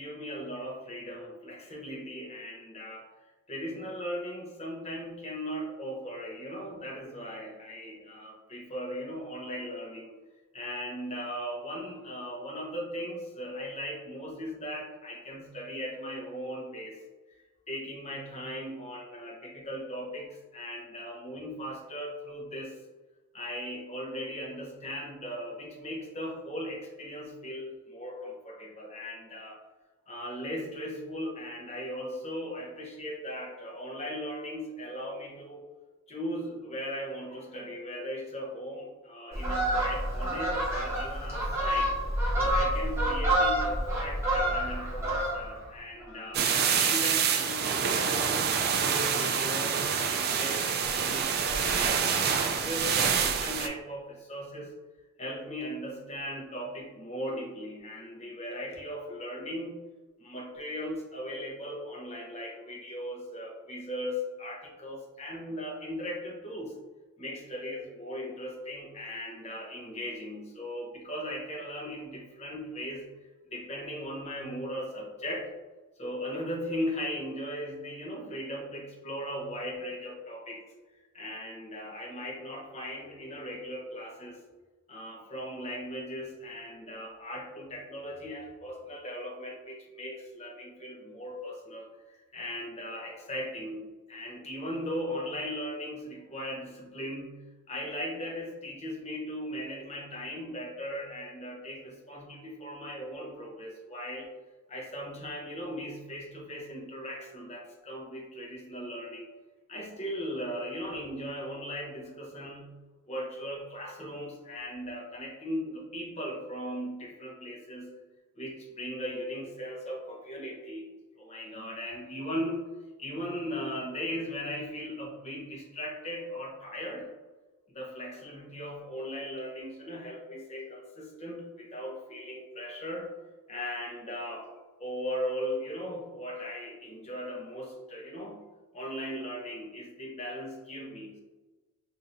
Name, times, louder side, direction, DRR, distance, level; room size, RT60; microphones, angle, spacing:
voice 1, 0.0-3.0 3.5-10.1 10.5-17.0 17.7-22.8 23.3-29.6 30.1-35.6 36.1-41.9 42.4-48.4 48.8-54.8 55.2-59.8 60.2-66.8 67.2-73.1 73.5-75.5 76.0-80.6 81.1-84.4 84.9-93.8 94.1-104.3 104.7-109.3 109.7-118.0 118.4-120.9 121.2-122.6 123.0-127.1 127.7-133.1 133.5-134.5 134.8-138.4 138.7-141.2, equal, 30° left, -3 dB, 0.9 m, -38 dB
Fowl, 39.3-45.7 46.0-46.2, right 1 dB, 15° right, 0.9 m, -28 dB
sound 1, 46.3-53.7, right 7 dB, 45° right, 0.3 m, -27 dB
4.8 x 2.7 x 2.6 m, 1.2 s
head